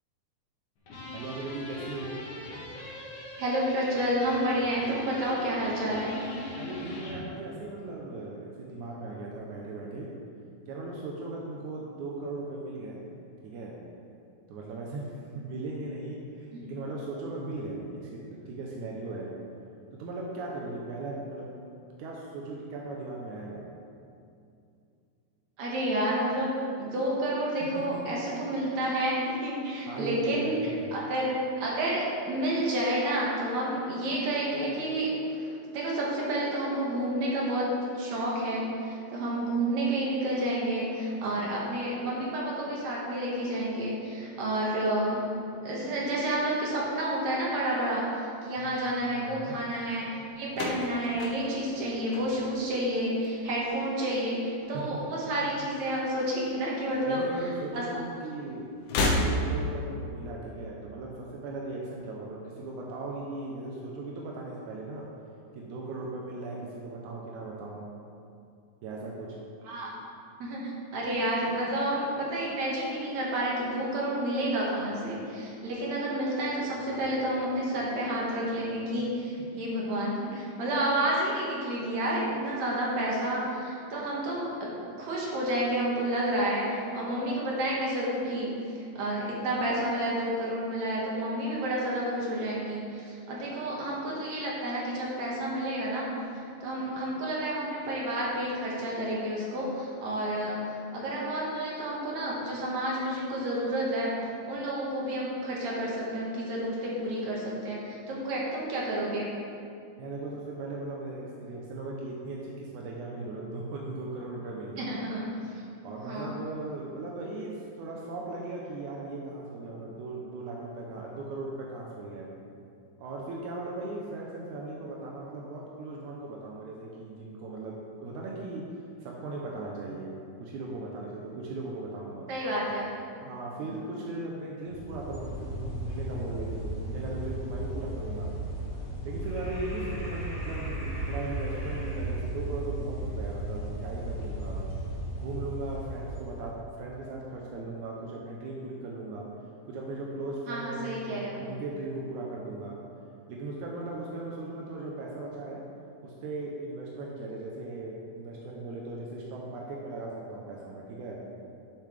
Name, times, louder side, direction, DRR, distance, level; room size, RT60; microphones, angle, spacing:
sound 1, 0.9-7.2, left 2 dB, 60° left, 2.7 m, -41 dB
voice 1, 1.1-2.2 6.5-10.1 10.7-13.0 13.4-13.7 14.5-19.3 19.9-21.5 22.0-23.7 27.7-27.8 29.9-30.9 48.6-48.8 49.0-49.6 54.7-54.8 57.0-58.7 59.1-65.1 65.5-67.8 68.8-69.3 110.0-114.9 115.8-122.3 123.0-128.6 129.0-132.3 133.2-138.3 139.0-144.7 145.1-149.3 149.7-152.8 153.3-155.6 156.0-161.2, right 2 dB, 75° right, -2 dB, 1.8 m, -38 dB
voice 2, 3.4-6.2 16.5-16.6 25.6-31.3 31.6-37.7 37.9-45.2 45.6-57.8 69.6-69.9 70.4-88.6 89.0-96.1 96.6-104.1 104.5-109.3 114.8-115.2 115.5-115.6 116.1-116.4 132.3-132.9 133.6-133.8 150.5-151.4, right 1 dB, 55° right, -4 dB, 2.5 m, -30 dB
sound 2, 50.5-52.8 53.1-53.7 54.8-55.8 56.1-56.2 57.3-57.4 58.8-59.8, left 1 dB, 85° left, 2.9 m, -31 dB
sound 3, 134.6-146.6, right 1 dB, 30° right, 2.0 m, -35 dB
11.5 x 7.1 x 3.4 m, 2.5 s
omnidirectional pair, 4.3 m